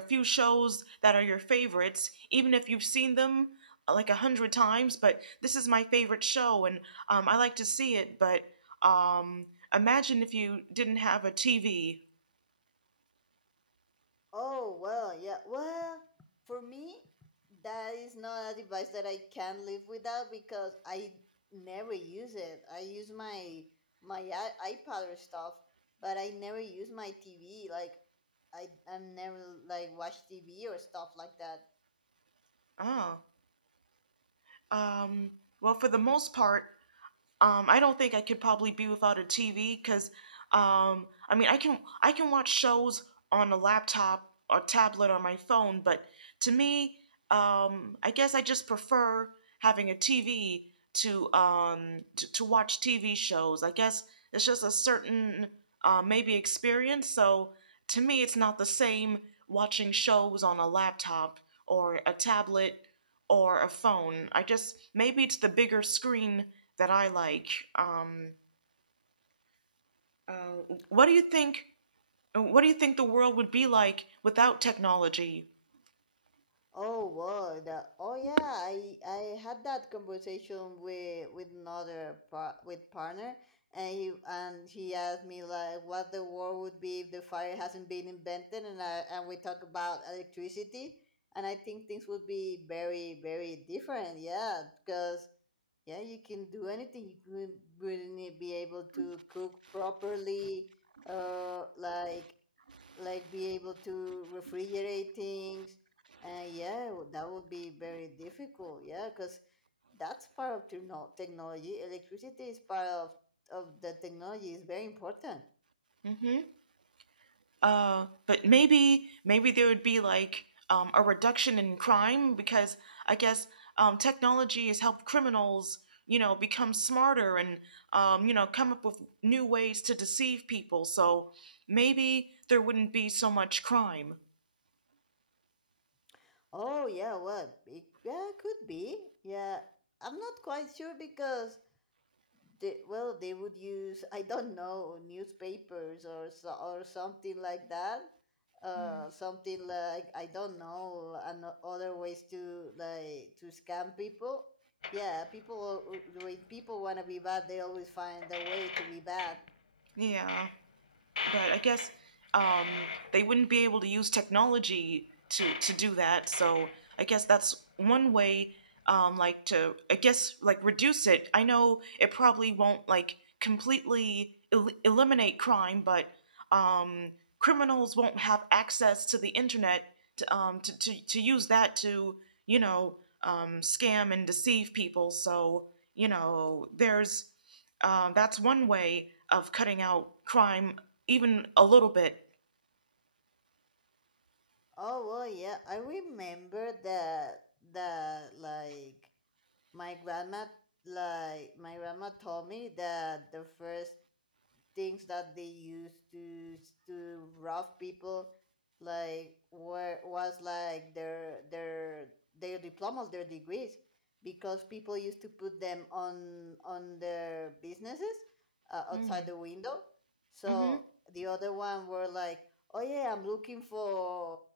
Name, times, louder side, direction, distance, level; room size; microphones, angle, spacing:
voice 1, 0.0-3.5 3.9-8.4 8.8-9.5 9.7-12.0 32.8-33.2 34.7-35.3 35.6-36.7 37.4-43.0 43.3-44.2 44.5-46.9 47.3-49.3 49.6-50.6 50.9-54.0 54.3-55.5 55.8-57.5 57.9-59.2 59.5-61.3 61.7-62.7 63.3-66.4 66.8-68.3 70.3-71.6 72.3-75.4 99.0-99.1 116.0-116.5 117.6-120.4 120.7-123.4 123.8-125.8 126.1-127.6 127.9-129.0 129.2-132.2 132.5-134.2 148.8-149.0 160.0-160.5 161.2-161.9 162.3-162.9 163.1-165.0 165.3-166.7 167.0-168.5 168.9-173.1 173.4-174.3 174.5-176.1 176.5-177.1 177.4-179.8 180.2-182.1 182.5-182.9 183.2-185.6 186.0-187.2 187.8-189.0 189.3-190.7 191.1-192.1 218.9-219.3 220.5-220.8, right 5 dB, 70° right, 0.7 m, -27 dB
voice 2, 14.3-16.0 16.5-17.0 17.5-21.2 21.5-23.6 24.0-25.5 26.0-27.9 28.5-31.6 76.7-90.9 91.3-95.3 95.9-100.6 101.1-102.2 103.0-105.7 106.2-109.4 109.9-113.1 113.5-115.4 136.2-139.6 140.0-141.6 142.6-148.1 148.6-154.4 154.9-159.4 194.8-199.0 199.7-200.5 200.8-203.9 204.8-206.6 206.9-208.3 208.8-212.1 212.4-213.8 214.2-218.2 218.7-219.8 220.3-222.4 222.7-224.4, left 3 dB, 5° left, 0.6 m, -41 dB
sound 1, 154.8-155.4 155.7-156.3 157.3-157.4 157.7-157.8 158.2-159.5 159.9-160.0 160.3-160.5 161.2-161.9 162.2-163.2 164.3-164.4 165.3-165.8 166.2-167.2 167.8-167.9 168.8-168.9, left 6 dB, 55° left, 1.4 m, -39 dB
12.5 x 10.5 x 5.5 m
hypercardioid pair, 165°, 5 cm